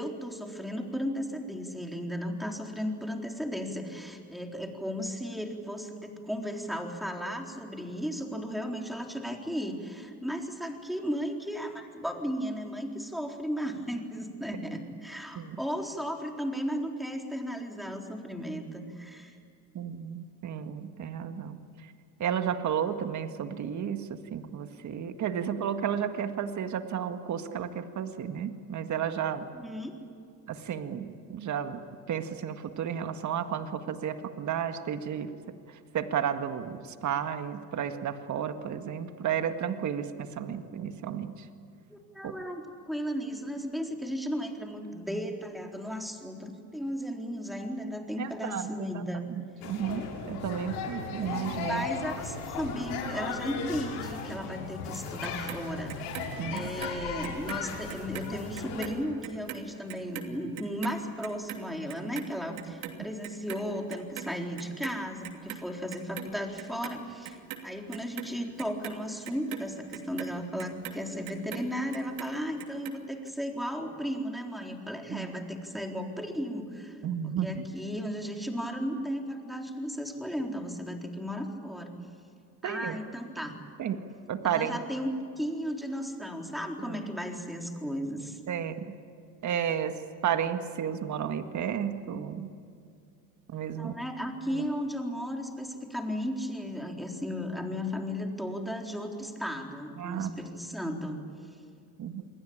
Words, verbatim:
eu estou sofrendo por antecedência, ele ainda não está sofrendo por antecedência. É, é como se ele fosse conversar ou falar sobre isso quando realmente ela tiver que ir. Mas você sabe que mãe que é a mais bobinha, né? Mãe que sofre mais, né? Ou sofre também, mas não quer externalizar o sofrimento. Sim, tem razão. Ela já falou também sobre isso, assim, com você? Quer dizer, você falou que ela já quer fazer, já está um curso que ela quer fazer, né? Mas ela já, hum. assim, já pensa assim, no futuro em relação a quando for fazer a faculdade, ter de separar dos pais, para estudar fora, por exemplo. Para ela é tranquilo esse pensamento, inicialmente. Não, ela é tranquila nisso, né? Se pensa que a gente não entra muito detalhado no assunto. Tem onze aninhos ainda, ainda tem um é pedacinho ainda. Uhum. Eu também Mas ela também, ela já entende que ela vai ter que estudar fora. É, nós te, eu tenho um sobrinho que realmente também, um, mais próximo a ela, né? Que ela presenciou, tendo que sair de casa, porque foi fazer faculdade fora. Aí quando a gente toca no assunto dessa questão dela falar que quer ser veterinária, ela fala, ah, então eu vou ter que ser igual o primo, né, mãe? Eu falei, é, vai ter que ser igual o primo. Porque aqui onde a gente mora não tem a faculdade que você escolheu, então você vai ter que morar fora. Ah, então tá. Ela já tem um pouquinho de noção, sabe como é que vai ser as coisas. É, é parentes seus moram aí perto? Mesmo. Não, né? Aqui onde eu moro especificamente, assim, a minha família toda é de outro estado, ah. no Espírito Santo.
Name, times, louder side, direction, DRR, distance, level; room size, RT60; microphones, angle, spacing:
voice 1, 0.0-19.3 29.5-30.0 41.9-49.3 51.2-56.2 56.5-82.0 82.6-83.6 84.4-88.4 93.8-101.2, equal, ahead, 2 dB, 3.9 m, -35 dB
voice 2, 19.7-21.9 22.2-29.5 30.5-31.8 32.1-35.3 35.7-41.5 42.2-42.3 48.2-49.0 49.3-51.8 56.4-56.7 75.1-75.3 77.0-77.6 82.0-82.1 82.6-83.0 83.8-84.0 84.3-84.8 86.9-87.0 88.5-88.8 89.4-92.5 93.5-93.9 94.5-94.6 100.0-100.3 102.0-102.2, right 8 dB, 40° right, 8 dB, 1.9 m, -32 dB
sound 1, 49.6-58.9, left 5 dB, 75° left, 6.7 m, -37 dB
Clock, 55.2-57.6 57.9-64.3 64.6-65.6 65.9-66.9 67.2-71.7 71.9-72.9 73.3-73.4, right 12 dB, 75° right, 2.9 m, -42 dB
28.5 x 21.5 x 8.9 m, 2.4 s
supercardioid pair, 100°, 45 cm